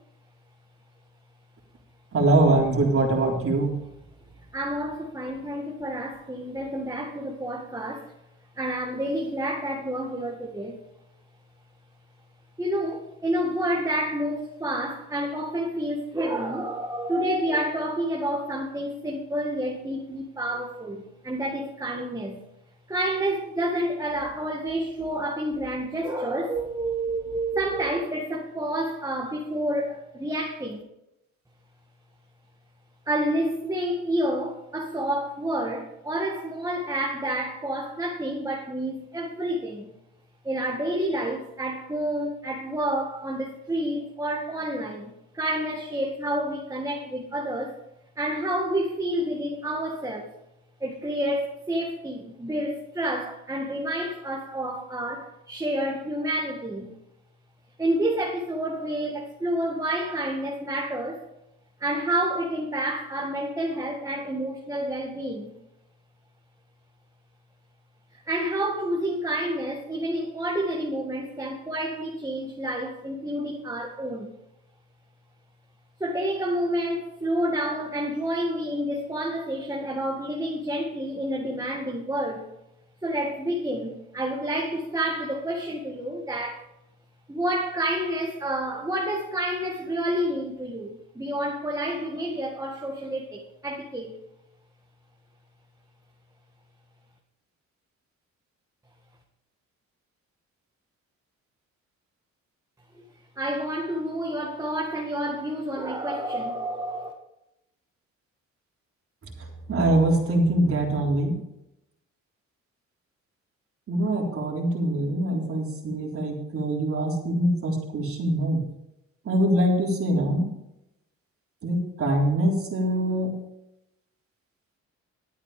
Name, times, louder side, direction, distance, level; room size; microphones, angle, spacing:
voice 1, 2.1-3.7 109.7-111.4 113.9-118.6 119.3-120.5 121.6-123.3, right 1 dB, 45° right, 3.8 m, -23 dB
voice 2, 4.5-8.1 8.6-10.8 12.6-22.4 22.9-30.8 33.1-39.9 40.4-47.8 48.2-50.3 50.8-56.9 57.8-61.2 61.8-65.6 68.1-74.3 76.0-82.5 83.0-86.7 87.3-94.2 103.4-107.1, right 1 dB, 10° right, 2.1 m, -29 dB
12.5 x 8.8 x 5.0 m
cardioid pair, 90°, 30 cm